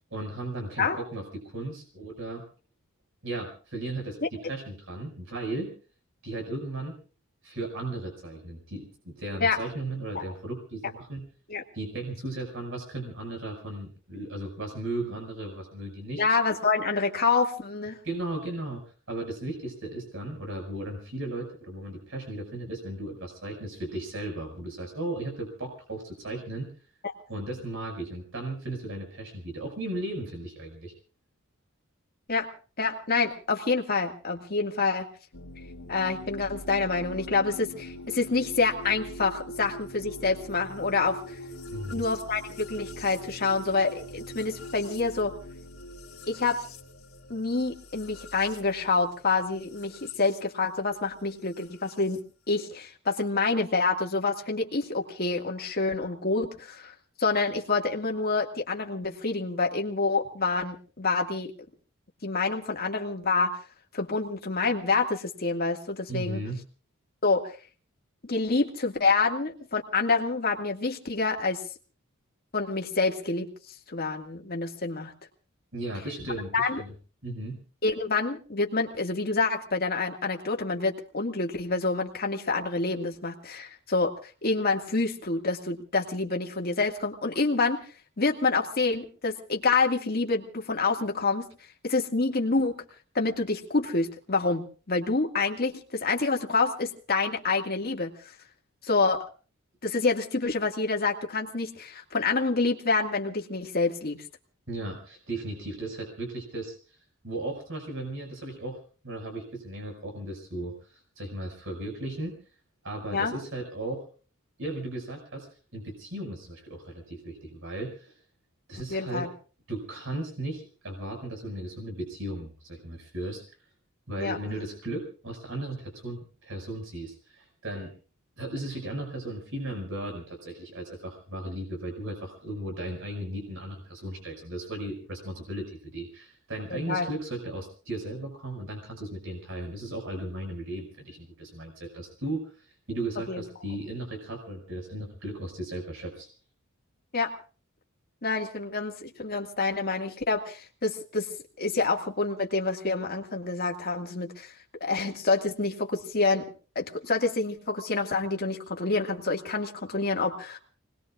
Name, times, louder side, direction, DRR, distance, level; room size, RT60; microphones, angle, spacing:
voice 1, 0.1-2.4 3.2-5.7 6.2-7.0 7.4-11.3 11.7-16.2 18.0-26.7 27.3-30.9 41.7-42.1 66.1-66.6 75.7-76.9 77.2-77.6 104.7-106.8 107.2-108.8 109.0-112.4 112.8-114.0 114.6-115.5 115.7-118.1 118.7-119.3 119.7-123.4 124.1-127.9 128.4-142.5 142.9-146.3, right 1 dB, 60° right, 2 dB, 6.0 m, -36 dB
voice 2, 16.2-18.0 27.0-27.1 32.3-32.5 32.8-35.1 35.9-41.4 41.9-45.4 46.3-46.6 47.3-52.2 52.5-56.9 57.2-61.5 62.2-63.6 63.9-66.4 67.2-67.5 68.2-71.6 72.5-73.5 73.9-75.1 76.5-76.8 77.8-84.1 84.4-87.8 88.2-91.5 91.8-92.8 93.2-98.1 98.8-99.2 99.8-104.2 113.1-113.3 118.9-119.3 124.2-124.4 136.7-137.1 143.3-143.4 147.1-147.3 148.2-151.3 151.6-154.5 154.8-156.4 156.8-160.6, left 4 dB, 45° left, 2 dB, 2.0 m, -27 dB
sound 1, 35.3-50.4 51.6-52.2, equal, 85° left, 2.6 m, -43 dB
28.0 x 20.5 x 2.5 m, 0.37 s
head